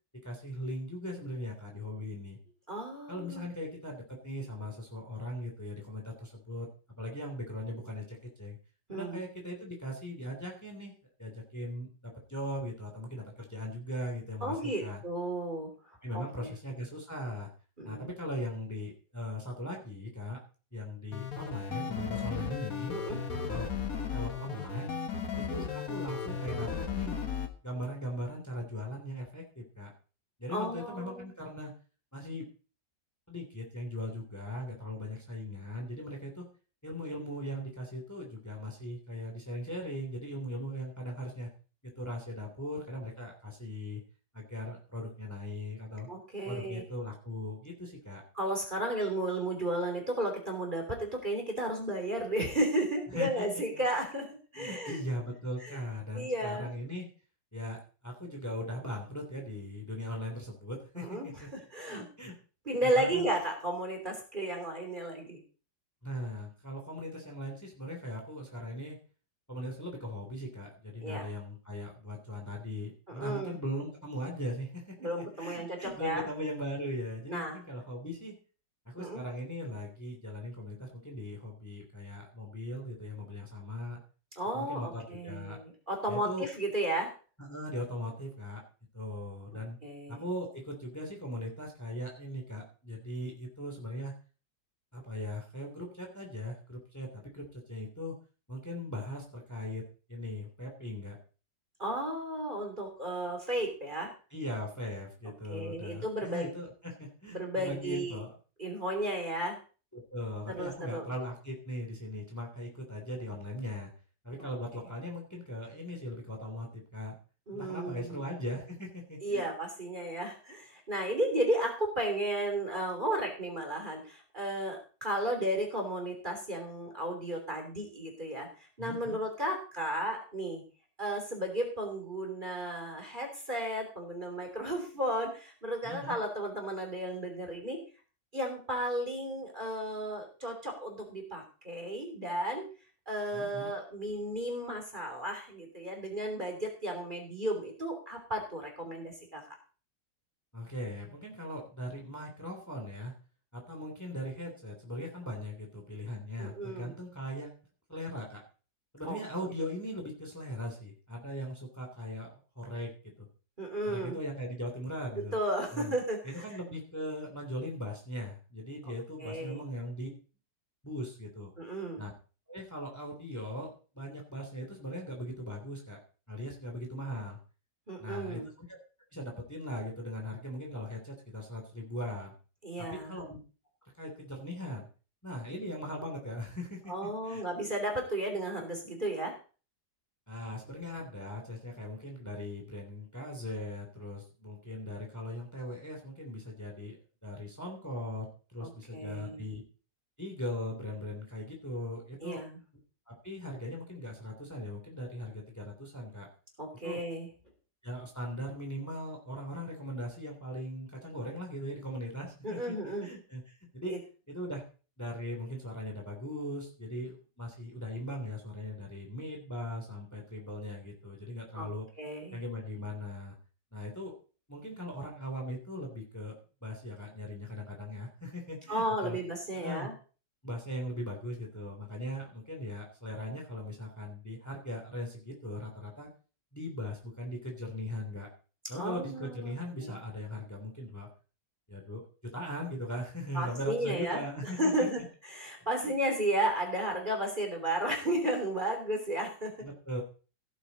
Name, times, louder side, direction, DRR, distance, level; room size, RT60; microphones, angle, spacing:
voice 1, 0.2-2.4 3.1-6.7 7.0-8.6 8.9-10.9 11.2-15.0 16.0-17.5 17.8-20.4 20.7-22.9 23.3-23.7 24.1-24.9 25.4-27.2 27.6-29.9 30.4-31.7 32.1-32.5 33.3-36.5 36.8-41.5 42.0-44.0 44.3-46.1 46.4-48.2 53.1-53.4 53.7-53.8 54.5-57.1 57.5-61.5 61.8-62.3 62.8-63.3 66.0-69.0 69.5-74.9 75.4-78.3 78.9-84.0 84.5-85.6 86.1-86.5 87.4-88.6 88.9-89.8 90.1-94.1 94.9-98.1 98.5-99.8 100.1-101.2 104.3-108.3 109.9-113.9 114.2-117.1 117.5-119.5 128.8-129.2 135.8-136.2 143.3-143.7 150.5-153.1 153.5-157.6 157.9-158.4 158.9-162.9 163.2-163.3 163.9-165.4 165.7-165.9 166.2-170.1 170.8-171.5 172.0-172.1 172.5-176.0 176.3-177.4 178.0-178.8 179.1-182.3 182.8-183.4 184.0-184.9 185.2-187.4 190.3-197.0 197.2-199.6 200.2-202.4 203.1-206.3 206.8-207.0 207.8-213.9 214.3-214.6 215.0-221.9 222.3-223.4 223.7-224.1 224.5-226.3 226.6-229.2 229.5-229.9 230.4-236.1 236.5-238.3 238.7-241.1 241.7-244.7 245.0-245.1 245.8-245.9 249.6-250.0, left 1 dB, 10° left, 1 dB, 3.0 m, -39 dB
voice 2, 2.7-3.5 8.9-9.2 14.4-15.7 16.1-16.5 17.8-18.1 22.9-23.2 30.5-31.3 46.1-46.8 48.3-54.3 54.5-55.0 55.6-55.8 56.1-56.7 61.0-62.0 62.7-65.4 71.0-71.3 73.1-73.6 75.0-76.2 77.3-77.6 79.0-79.2 84.3-87.1 89.5-90.2 101.8-104.1 105.5-106.5 107.3-108.2 108.6-109.6 110.5-111.1 114.4-114.5 117.5-118.2 119.2-128.5 128.8-130.6 131.0-137.8 138.3-142.6 143.1-149.6 156.4-156.9 159.0-159.5 163.6-164.2 165.2-166.4 169.2-169.6 171.6-172.0 177.9-178.5 182.6-183.2 186.9-189.3 198.6-199.4 202.2-202.6 206.6-207.3 212.4-213.1 213.9-214.0 221.5-221.7 222.0-222.4 228.7-229.9 238.7-240.0 243.3-249.7, right 1 dB, 25° right, 2 dB, 3.3 m, -34 dB
sound 1, 21.1-27.5, left 6 dB, 55° left, 1.8 m, -35 dB
16.5 x 8.7 x 4.1 m, 0.36 s
omnidirectional pair, 1.9 m